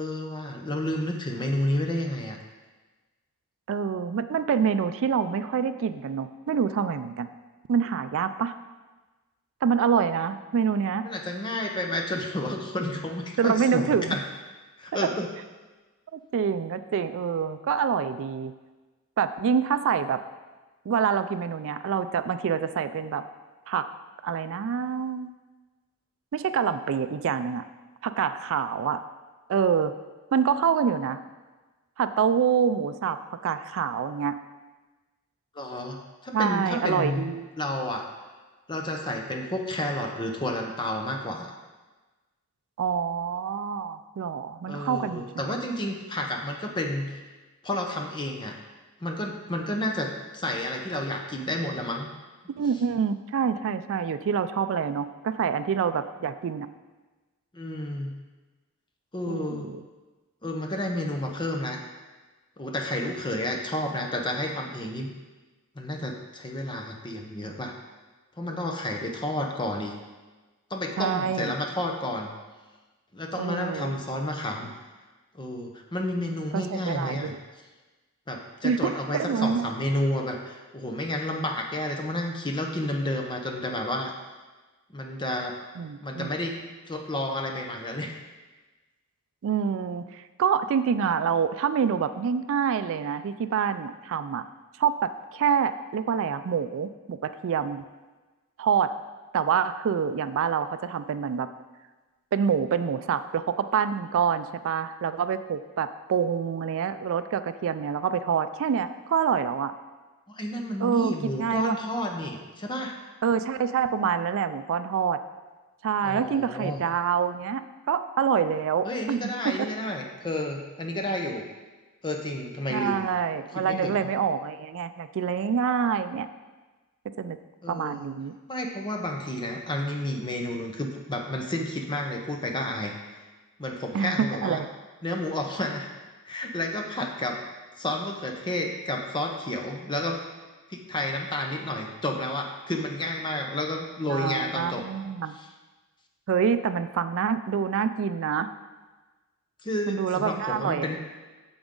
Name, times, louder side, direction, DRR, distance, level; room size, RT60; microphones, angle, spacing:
voice 1, 0.0-2.4 11.0-14.2 14.8-15.3 35.5-37.2 37.6-38.1 38.7-41.6 44.7-47.2 47.6-48.6 49.0-52.1 57.5-58.1 59.1-59.7 60.4-61.8 62.6-65.1 65.7-67.7 68.4-69.9 70.7-72.3 73.1-74.7 75.3-77.3 78.3-84.1 84.9-85.6 86.0-88.1 110.3-112.9 116.0-116.8 118.8-121.5 122.0-123.0 123.6-124.1 127.6-128.1 128.5-132.9 133.6-134.6 135.0-135.9 136.3-137.4 137.8-140.2 140.7-144.8 145.3-145.5 149.6-151.0, left 1 dB, 20° left, 3 dB, 0.9 m, -31 dB
voice 2, 3.7-7.3 7.7-8.5 9.6-11.0 13.4-14.2 16.1-18.5 19.2-20.2 20.9-23.2 23.7-23.9 24.2-25.3 26.3-27.6 28.0-29.0 29.5-29.9 30.3-31.2 32.0-34.4 36.3-37.5 42.8-45.3 52.6-56.7 59.3-59.8 71.0-71.5 73.4-74.0 76.5-77.4 78.6-79.7 85.8-86.3 89.4-94.4 94.8-97.9 98.6-98.9 99.3-101.5 102.3-109.7 110.8-111.1 111.4-111.8 113.2-115.2 115.8-119.2 119.4-119.5 122.7-126.3 127.2-127.4 127.7-128.3 133.9-134.1 134.4-134.7 144.1-145.4 146.3-148.5 149.9-150.9, right 7 dB, 65° right, 11 dB, 0.3 m, -26 dB
8.8 x 7.0 x 3.8 m, 1.2 s
head